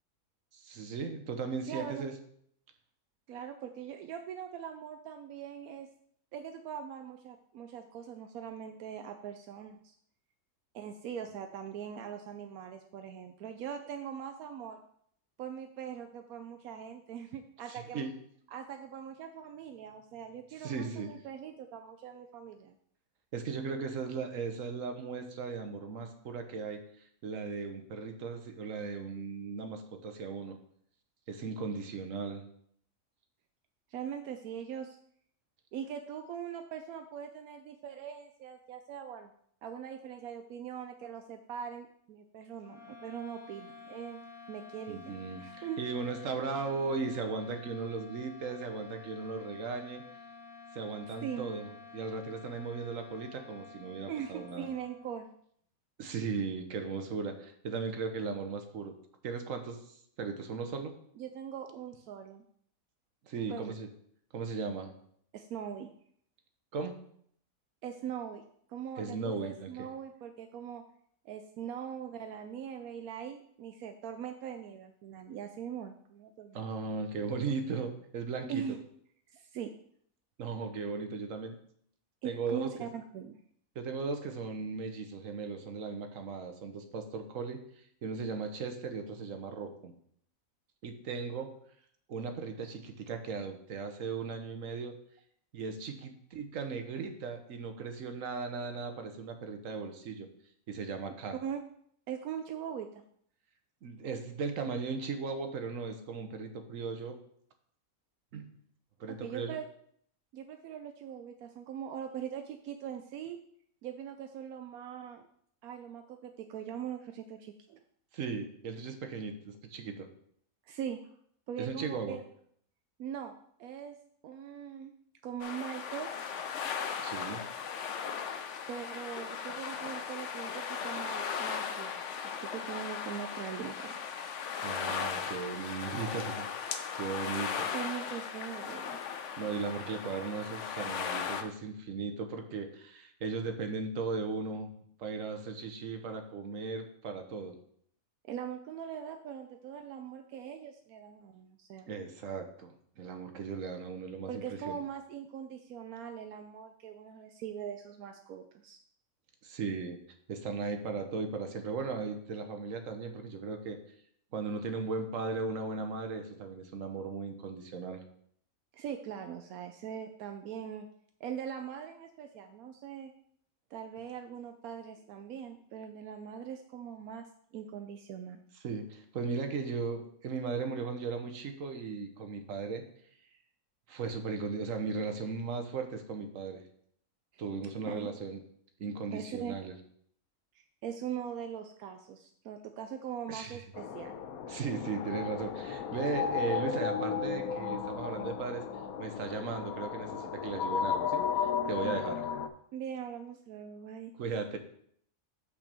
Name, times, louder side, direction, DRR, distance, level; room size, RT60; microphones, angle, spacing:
voice 1, 0.5-2.1 17.7-18.1 20.6-21.1 23.3-26.8 27.2-30.6 31.3-32.4 44.9-50.0 50.7-54.7 56.0-59.0 59.2-60.9 63.3-63.9 64.3-64.9 66.7-67.0 69.0-69.7 76.5-78.8 80.4-81.6 82.2-82.8 83.7-87.6 88.0-89.9 90.8-91.6 92.1-94.9 95.5-100.3 100.7-101.4 103.8-107.1 108.3-108.5 109.0-109.6 118.1-120.1 121.6-122.2 127.0-127.5 134.6-137.7 139.4-144.7 145.0-147.6 151.9-154.8 159.4-160.0 160.3-163.8 164.3-168.0 178.6-182.8 183.9-186.6 187.4-188.4 188.8-189.7 193.3-193.6 194.5-198.6 199.0-202.2 204.2-204.6, right 4 dB, 65° right, 7 dB, 1.3 m, -37 dB
voice 2, 1.7-2.1 3.3-5.9 6.3-9.9 10.7-14.8 15.4-18.0 18.5-22.7 33.9-35.0 35.7-39.3 39.6-45.8 51.2-51.4 54.1-55.3 61.2-62.4 63.4-63.7 65.3-65.9 67.8-68.4 68.7-70.8 71.2-76.6 78.5-78.8 79.3-79.7 82.2-83.4 101.4-101.6 102.1-103.0 109.1-109.7 110.3-113.4 113.8-115.2 115.6-117.8 120.7-121.0 121.5-122.3 123.0-124.0 124.2-124.9 125.2-126.1 128.7-134.0 137.7-139.0 148.2-151.9 154.3-158.8 168.7-170.9 171.2-173.1 173.7-178.4 187.3-187.4 187.8-188.1 189.1-189.6 190.5-194.1 202.7-204.1, right 8 dB, 85° right, 6 dB, 1.1 m, -41 dB
sound 1, 42.6-55.3, left 4 dB, 20° right, 1.9 m, -51 dB
sound 2, 125.4-141.4, left 7 dB, 60° left, 1.0 m, -37 dB
sound 3, 193.7-202.5, left 7 dB, 85° left, 1.1 m, -34 dB
6.0 x 5.1 x 6.8 m, 0.65 s
omnidirectional pair, 1.5 m